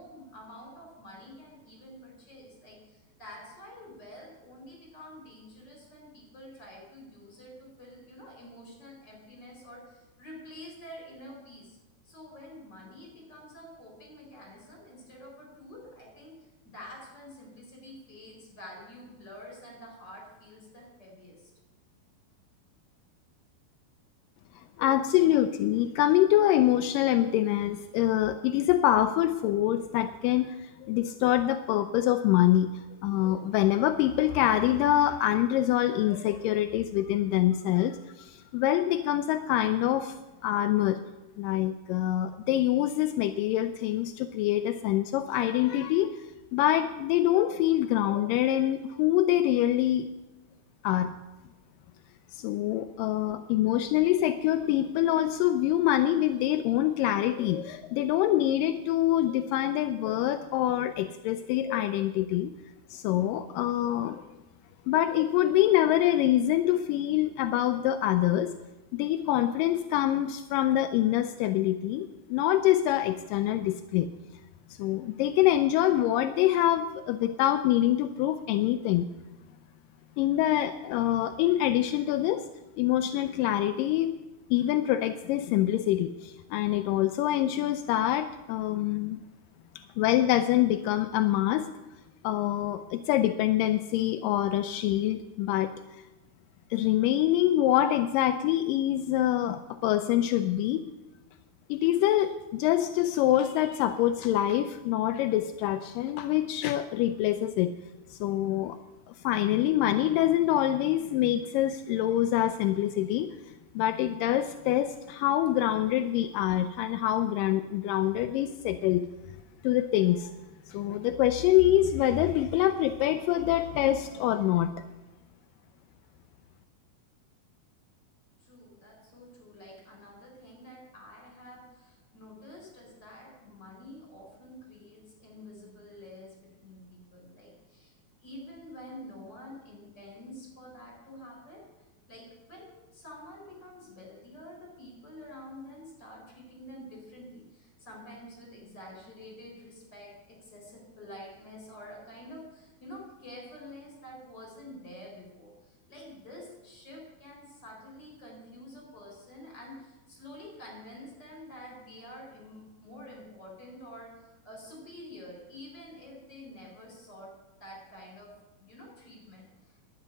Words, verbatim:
amount of money can even purchase. Like, that's why wealth only become dangerous when people try to use it to fill, you know, emotional emptiness or replace their inner peace. So when money becomes a coping mechanism instead of a tool, I think that's when simplicity fades, value blurs, and the heart feels the heaviest. Absolutely. Coming to emotional emptiness, uh, it is a powerful force that can distort the purpose of money. Uh, whenever people carry the unresolved insecurities within themselves, wealth becomes a kind of armor. Like uh, they use these material things to create a sense of identity, but they don't feel grounded in who they really are. So, uh, emotionally secure people also view money with their own clarity. They don't need it to define their worth or express their identity. So, uh, but it would be never a reason to feel about the others. Their confidence comes from the inner stability, not just the external display. So, they can enjoy what they have without needing to prove anything. In the uh, in addition to this, emotional clarity even protects their simplicity, and it also ensures that um, wealth doesn't become a mask. Uh, it's a dependency or a shield, but remaining what exactly is uh, a person should be. It is a just a source that supports life, not a distraction which uh, replaces it. So finally, money doesn't always makes us lose our simplicity, but it does test how grounded we are and how ground, grounded we settle to the things. So the question is whether people are prepared for that test or not. True, that's so true. Like, another thing that I have noticed is that money often creates invisible layers between people. Like, even when no one intends for that to happen, like when someone becomes wealthier, the people around them start treating them differently, sometimes with exaggerated respect, excessive politeness, or a kind of, you know, carefulness that wasn't there before. Like, this shift can subtly confuse a person and slowly convince them that they are Im- more important or uh, superior, even if they never sought that kind of, you know, treatment.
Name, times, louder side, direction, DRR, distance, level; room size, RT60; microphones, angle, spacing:
voice 1, 0.0-11.8 12.0-21.5 128.4-168.3 168.6-169.8, left 1 dB, 25° left, 0 dB, 4.9 m, -48 dB
voice 2, 24.6-40.2 40.4-41.0 41.4-46.2 46.5-50.1 50.8-51.2 52.3-62.5 62.9-64.2 64.9-68.6 68.9-74.1 74.7-79.1 80.2-82.5 82.8-84.2 84.5-89.2 90.0-91.7 92.2-95.7 96.7-100.9 101.7-107.7 108.1-108.8 109.2-113.4 113.8-119.1 119.6-120.3 120.7-124.7, left 13 dB, 85° left, 9 dB, 2.0 m, -25 dB
11.0 x 7.9 x 9.7 m, 1.1 s
omnidirectional pair, 4.4 m